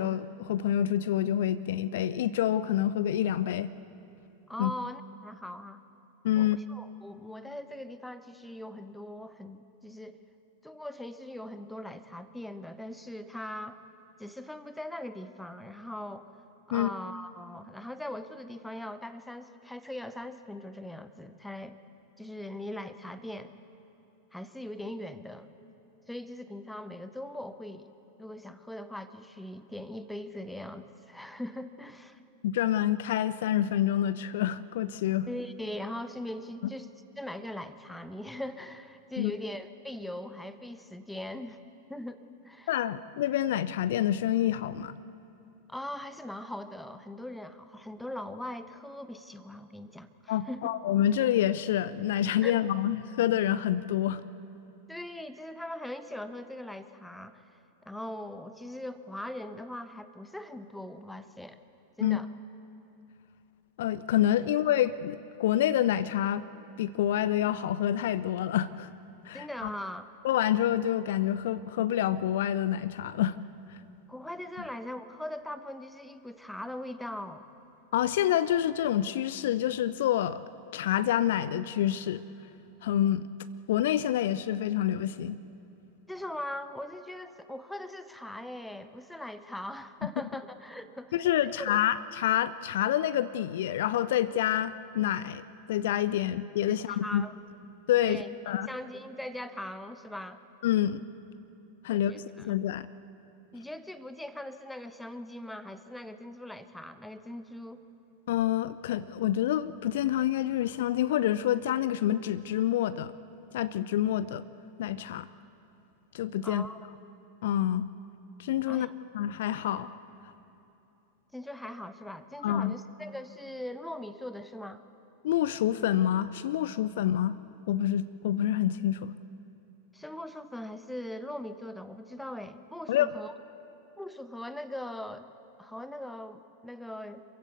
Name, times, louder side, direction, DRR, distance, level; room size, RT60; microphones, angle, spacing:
voice 1, 0.0-3.7 4.6-4.7 6.2-6.6 16.7-16.9 32.4-35.3 39.2-39.3 42.7-45.0 50.3-54.2 62.0-62.2 63.8-66.4 66.8-68.9 69.3-69.7 70.2-73.4 77.9-80.4 80.7-82.2 82.8-83.3 83.7-85.4 91.1-95.4 95.7-97.2 97.9-98.7 100.6-101.0 101.8-102.9 108.3-113.1 113.5-114.4 114.8-115.3 116.1-116.6 117.4-117.9 118.4-118.9 119.1-119.9 122.4-122.7 125.2-127.3 127.7-129.1 132.9-133.1, left 11 dB, 55° left, 16 dB, 0.5 m, -27 dB
voice 2, 4.5-5.8 6.4-10.2 10.6-13.8 14.2-16.3 16.7-21.8 22.2-23.5 24.3-25.5 26.1-27.9 28.2-32.2 35.3-36.9 37.2-41.6 41.9-42.7 45.7-50.7 52.4-52.6 54.9-57.4 57.8-61.6 62.0-62.3 69.3-70.1 74.1-77.4 86.1-91.2 91.4-91.8 96.7-97.4 98.0-100.4 101.9-102.5 103.5-107.8 116.4-116.9 118.7-118.9 121.3-124.8 129.9-133.3 134.0-135.3 135.6-137.2, left 1 dB, 5° left, 11 dB, 1.0 m, -40 dB
27.0 x 15.0 x 8.2 m, 2.8 s
figure-of-eight pair, 90°, 0 cm